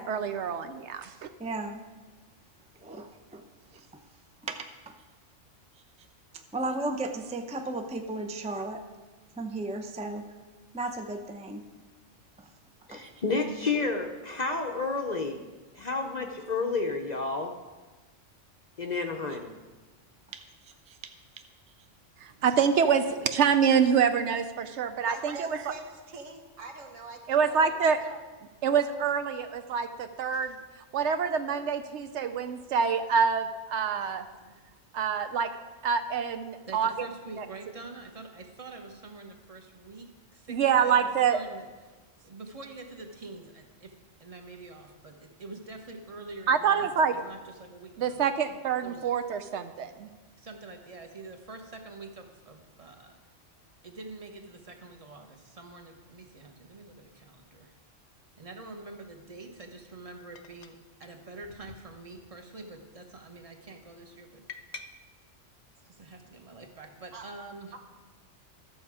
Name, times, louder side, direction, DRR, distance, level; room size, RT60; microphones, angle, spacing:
voice 1, 0.0-1.3 22.2-25.5 27.3-28.0 28.6-30.6 30.9-34.3 34.9-35.5 35.8-36.9 37.4-37.5 40.5-41.4 46.5-47.2 48.0-50.1, right 6 dB, 70° right, 9 dB, 0.9 m, -26 dB
voice 2, 1.4-1.8 2.8-3.4 3.7-4.0 4.4-5.0 6.3-8.8 9.4-10.2 10.7-11.6 12.4-12.5 12.9-13.1 20.3-21.0, right 2 dB, 10° right, 5 dB, 0.3 m, -35 dB
voice 3, 12.9-15.4 15.7-17.5 18.8-19.6, left 3 dB, 45° left, 4 dB, 0.6 m, -30 dB
voice 4, 25.1-28.2 67.1-67.3 67.7-67.8, right 3 dB, 85° right, 3 dB, 1.5 m, -44 dB
voice 5, 36.7-42.0 42.2-43.9 44.2-48.2 48.8-49.0 50.4-53.2 53.8-57.8 58.4-64.4 65.8-67.8, right 3 dB, 30° right, 4 dB, 1.0 m, -46 dB
sound 1, 59.0-59.3 60.3-60.8 61.0-61.1 61.4-62.3 62.7-63.0 64.5-64.9, left 5 dB, 65° left, 0.9 m, -47 dB
12.5 x 7.0 x 4.8 m, 1.3 s
omnidirectional pair, 1.3 m